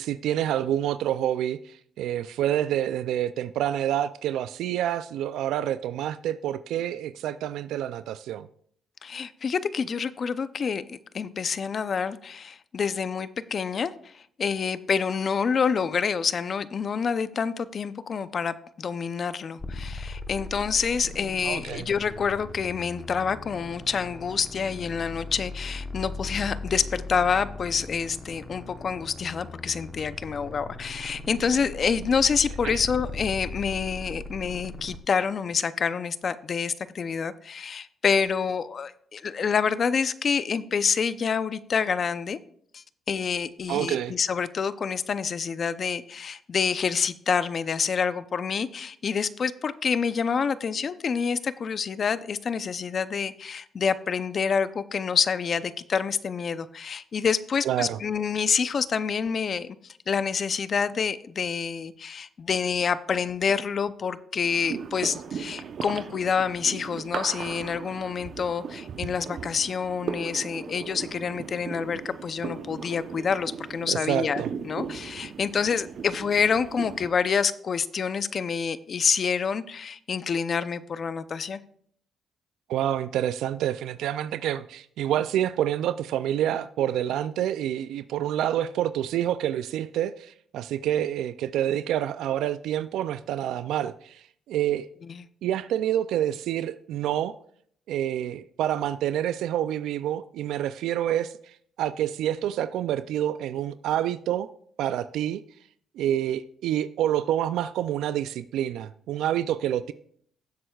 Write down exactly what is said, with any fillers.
si tienes algún otro hobby, eh, ¿fue desde desde temprana edad que lo hacías, lo ahora retomaste? ¿Por qué exactamente la natación? Fíjate que yo recuerdo que empecé a nadar desde muy pequeña, eh, pero no lo logré, o sea, no no nadé tanto tiempo como para dominarlo. Entonces, eh, Okey. yo recuerdo que me entraba como mucha angustia y en la noche no podía despertaba, pues, este, un poco angustiada porque sentía que me ahogaba. Entonces, eh, no sé si por eso, eh, me me quitaron o me sacaron esta de esta actividad, pero, eh, la verdad es que empecé ya ahorita grande, eh, y y Okey. sobre todo con esta necesidad de de ejercitarme, de hacer algo por mí, y después porque me llamaba la atención, tenía esta curiosidad, esta necesidad de de aprender algo que no sabía, de quitarme este miedo. Y después, pues, Claro. mis hijos también me la necesidad de de de aprenderlo porque, pues, cómo cuidaba a mis hijos, ¿no? Si en algún momento en las vacaciones, eh, ellos se querían meter en la alberca, pues yo no podía cuidarlos porque no sabía, Exacto. ¿no? Entonces, eh, fueron como que varias cuestiones que me hicieron inclinarme por la natación. Guau, interesante. Definitivamente que igual sigues poniendo a tu familia por delante y y por un lado es por tus hijos que lo hiciste, así que, eh, que te dedique ahora ahora el tiempo no está nada mal. Eh, Bien. ¿y has tenido que decir no, eh, para mantener ese hobby vivo? Y me refiero es a que si esto se ha convertido en un hábito para ti, eh, y o lo tomas más como una disciplina, un hábito que lo ti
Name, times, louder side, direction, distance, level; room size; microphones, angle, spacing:
voice 1, 0.0-8.5 21.4-21.8 32.6-32.7 43.7-44.1 57.6-58.0 73.9-74.5 82.7-94.9 95.4-97.4 97.9-101.3 101.8-104.5 104.8-105.4 106.0-109.9, right 11 dB, 85° right, 0.3 m, -27 dB
voice 2, 9.0-42.4 42.7-81.6 95.1-95.3, left 6 dB, 50° left, 0.5 m, -27 dB
sound 1, 19.6-35.0, left 2 dB, 20° left, 1.0 m, -39 dB
sound 2, 64.4-77.1, right 6 dB, 60° right, 0.8 m, -37 dB
16.0 x 7.8 x 2.3 m
cardioid pair, 90°, 0 cm